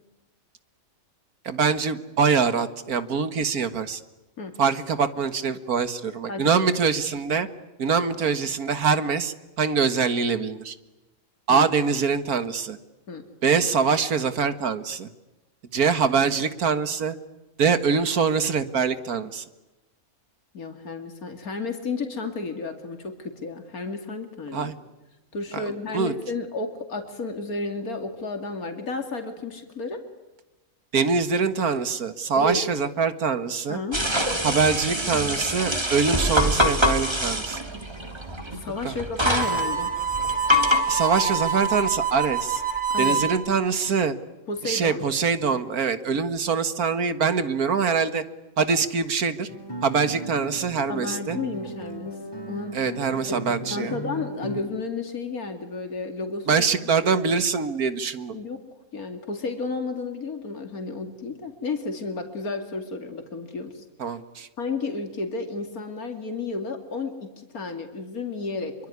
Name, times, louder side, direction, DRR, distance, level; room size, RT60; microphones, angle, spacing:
voice 1, 1.4-4.0 4.6-7.5 7.8-10.8 11.5-12.8 13.4-15.1 15.7-17.2 17.6-19.5 24.5-24.8 25.5-25.7 25.9-26.1 30.9-33.8 34.4-37.6 38.8-39.0 40.9-42.6 43.0-44.2 44.6-48.2 48.6-49.5 49.8-51.4 52.7-54.0 56.5-58.4 64.0-64.5, right 5 dB, 90° right, 12 dB, 2.1 m, -24 dB
voice 2, 6.3-6.6 11.5-11.7 13.1-13.3 20.5-24.7 25.3-30.0 32.4-32.6 33.7-34.0 38.5-39.9 42.9-43.2 44.5-45.0 50.9-52.2 52.5-52.7 53.3-56.9 58.3-58.6 58.9-63.8 64.6-68.7, left 3 dB, 80° left, 6 dB, 3.0 m, -32 dB
sound 1, 33.9-40.8, left 1 dB, 20° right, 2.9 m, -24 dB
Harmonica, 39.3-43.4, right 5 dB, 35° right, 4.2 m, -26 dB
Guitar, 49.5-54.6, right 1 dB, 15° left, 3.1 m, -36 dB
26.0 x 24.0 x 9.6 m, 1.0 s
omnidirectional pair, 1.5 m